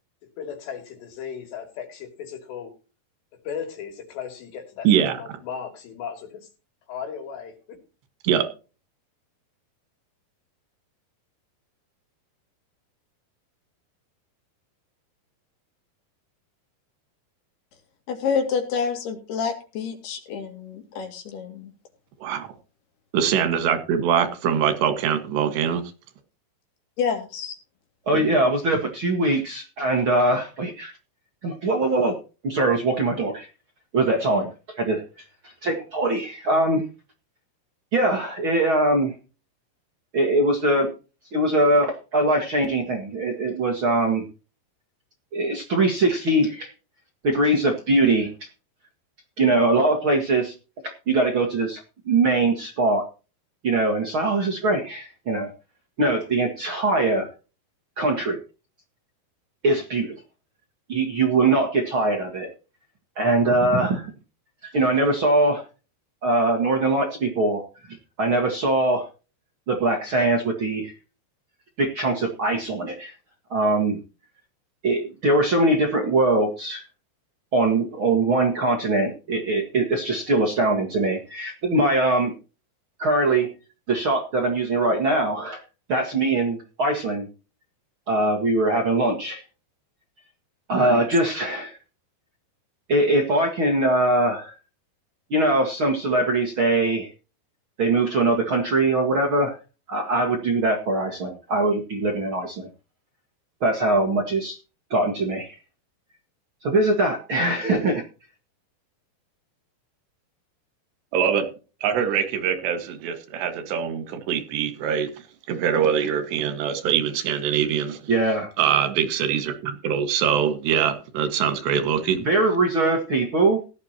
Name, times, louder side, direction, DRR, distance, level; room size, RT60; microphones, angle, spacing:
voice 1, 0.2-2.7 3.3-4.9 5.1-6.5 6.9-7.8, left 7 dB, 90° left, 4 dB, 5.0 m, -36 dB
voice 2, 4.9-5.4 8.2-8.5 22.2-22.5 23.1-25.8 28.1-28.3 90.7-91.0 111.1-111.5 111.8-115.1 115.5-118.0 118.6-122.2, right 8 dB, 85° right, 9 dB, 3.9 m, -23 dB
voice 3, 18.1-21.7 27.0-27.6, left 6 dB, 70° left, 5 dB, 4.4 m, -28 dB
voice 4, 28.1-30.9 31.4-32.1 32.4-33.5 33.9-34.5 34.8-35.0 35.4-36.8 37.9-39.1 40.1-40.9 41.3-44.2 45.3-46.7 47.2-48.3 49.4-50.5 51.1-53.0 53.6-55.5 56.0-57.3 58.0-58.4 59.6-60.1 60.9-62.5 63.2-64.1 64.6-65.6 66.2-67.6 68.2-69.1 69.7-70.9 71.8-73.1 73.5-74.0 74.8-76.8 77.5-82.3 83.0-83.5 83.9-85.6 85.9-87.3 88.1-89.4 90.7-91.8 92.9-94.5 95.3-97.1 97.8-99.6 99.9-102.7 103.6-104.6 104.9-105.6 106.6-108.0 118.1-118.5 122.2-123.6, right 2 dB, 45° right, 1 dB, 1.7 m, -22 dB
16.5 x 12.0 x 2.9 m, 0.33 s
omnidirectional pair, 4.8 m